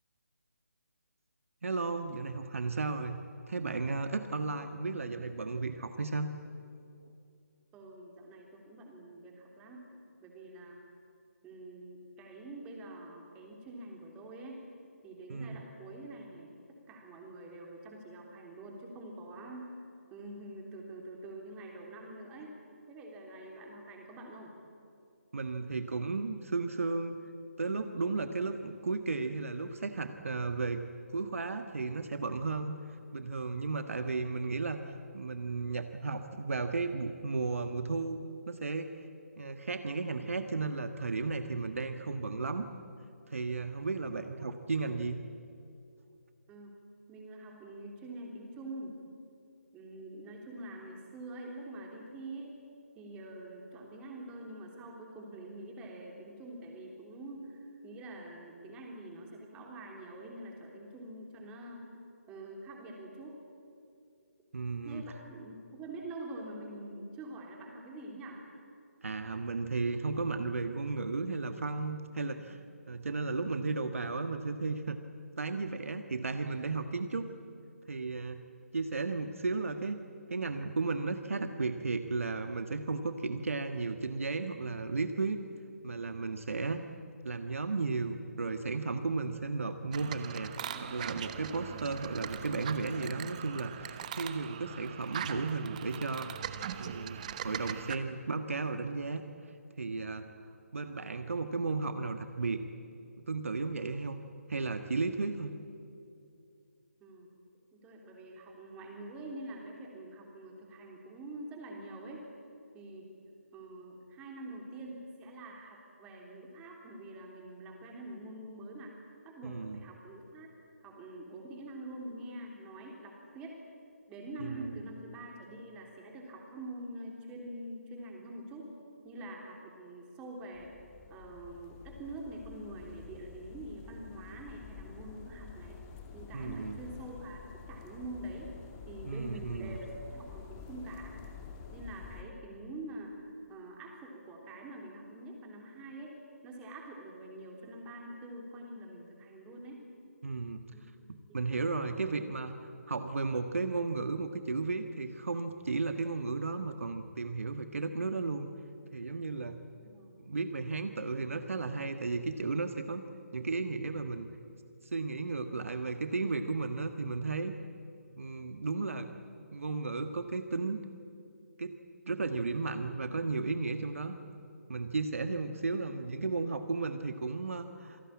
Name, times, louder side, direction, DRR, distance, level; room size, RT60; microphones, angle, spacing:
voice 1, 1.6-3.2 3.5-6.3 15.3-15.6 25.3-27.2 27.6-30.8 31.1-38.2 38.4-38.9 39.4-42.7 43.3-45.2 64.5-65.0 69.0-72.6 72.9-75.0 75.4-77.3 77.9-78.4 78.7-80.0 80.3-85.4 85.8-86.9 87.2-90.5 90.8-96.3 96.8-99.2 99.8-100.3 100.7-102.6 103.3-104.2 104.5-105.5 119.4-119.8 124.4-124.7 136.3-136.8 139.0-139.8 150.2-150.6 151.3-152.5 152.9-158.5 158.9-159.6 160.2-163.0 163.3-164.3 164.9-167.5 168.2-169.1 169.5-170.8 171.6-171.8 172.1-174.2 174.7-178.0, right 3 dB, 60° right, 8 dB, 1.5 m, -34 dB
voice 2, 7.7-9.9 10.2-10.8 11.4-14.6 15.0-16.5 16.9-19.7 20.1-22.6 22.9-24.5 44.2-44.3 46.5-46.7 47.1-49.0 49.7-52.6 53.0-61.8 62.3-63.4 64.8-68.4 72.4-72.5 107.0-107.3 107.7-112.3 112.7-113.1 113.5-118.9 119.3-120.5 120.8-123.6 124.1-128.7 129.0-130.7 131.1-135.8 136.1-137.4 137.7-138.5 138.9-141.1 141.7-143.2 143.5-149.8 150.7-150.8 159.7-160.2, right 1 dB, 15° right, 0 dB, 3.4 m, -45 dB
Forcefield destroyed loop, 89.9-98.0, right 9 dB, 30° right, 1.1 m, -41 dB
sound 1, 130.5-142.2, left 6 dB, 15° left, 2.1 m, -48 dB
27.5 x 18.5 x 8.7 m, 2.6 s
figure-of-eight pair, 150°, 8 cm